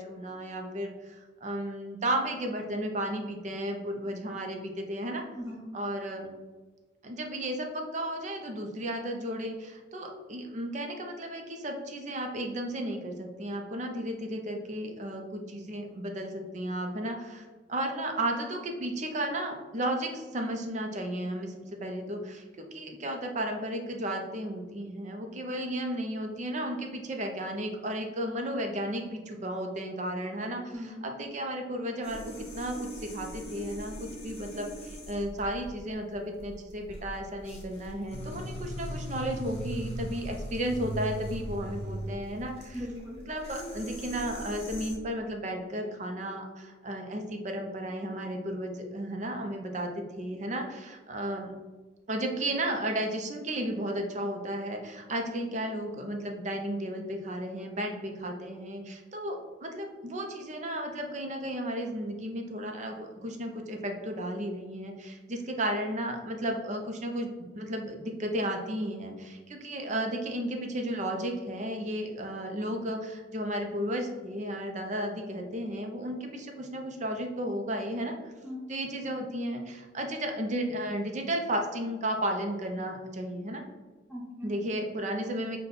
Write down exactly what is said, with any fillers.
छूना या फिर अम, तांबे के बर्तन में पानी पीते हैं, पूर्वज हमारे पीते थे, है ना? हुँ, हुँ। और जब ये सब पक्का हो जाए तो दूसरी आदत जोड़े। तो इ उम, कहने का मतलब है कि सब चीज़ें आप एकदम से नहीं कर सकती हैं, आपको ना धीरे-धीरे करके अ, कुछ चीज़ें बदल सकती हैं आप, है ना? और ना आदतों के पीछे का ना लॉजिक समझना चाहिए हमें सबसे पहले तो, क्योंकि क्या होता है पारंपरिक जो आदतें होती हैं, वो केवल नियम नहीं होती है ना, उनके पीछे वैज्ञानिक और एक मनोवैज्ञानिक भी छुपा होते हैं कारण, है ना? हुँ, अब देखिए हमारे पूर्वज हमारे को कितना कुछ सिखाते थे, है ना? कुछ भी मतलब अ, सारी चीज़ें मतलब इतने अच्छे से बेटा ऐसा नहीं करना है, तो उन्हें कुछ ना कुछ नॉलेज होगी, तभी एक्सपीरियंस होता है, तभी वो हमें बोलते हैं, है ना? बिल्कुल। मतलब अ, देखिए ना अ, ज़मीन पर मतलब बैठकर खाना अ, ऐसी परंपराएँ हमारे पूर्वज अ, है ना, हमें बताते थे, है ना? अ, और जबकि ये ना अ, डाइजेशन के लिए भी बहुत अच्छा होता है। आजकल क्या लोग मतलब डाइनिंग टेबल पे खा रहे हैं, बेड पे खाते हैं, तो मतलब वो चीज़ें ना मतलब कहीं न कहीं हमारी ज़िंदगी में थोड़ा ना कु कुछ ना कुछ इफ़ेक्ट तो डाल ही रही हैं, जिसके कारण ना मतलब अ, कुछ ना कुछ मतलब दिक्कतें आती ही हैं। क्योंकि अ, देखिए इनके पीछे जो लॉजिक है ये अ, लोग जो हमारे पूर्वज थे, हमारे दादा-दादी कहते हैं, वो उनके पीछे कुछ ना कुछ लॉजिक तो होगा ही, है ना? हुँ, तो ये चीज़ें होती हैं। अच्छा ज डि अ, डिजिटल फास्टिंग का पालन करना चाहिए, है ना? ओके। देखिए पुराने समय में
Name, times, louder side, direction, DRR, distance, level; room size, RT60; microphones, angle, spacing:
voice 1, 0.0-5.2 5.7-6.3 7.0-42.9 43.3-51.5 52.1-78.3 78.7-83.6 84.4-85.6, right 1 dB, 40° right, 3 dB, 0.5 m, -34 dB
voice 2, 5.4-5.8 30.7-31.0 42.7-43.2 78.4-78.7 84.1-84.5, equal, 10° right, -6 dB, 1.1 m, -40 dB
sound 1, 32.0-44.9, right 1 dB, 35° left, 0.9 m, -39 dB
5.2 x 2.2 x 3.9 m, 1.3 s
head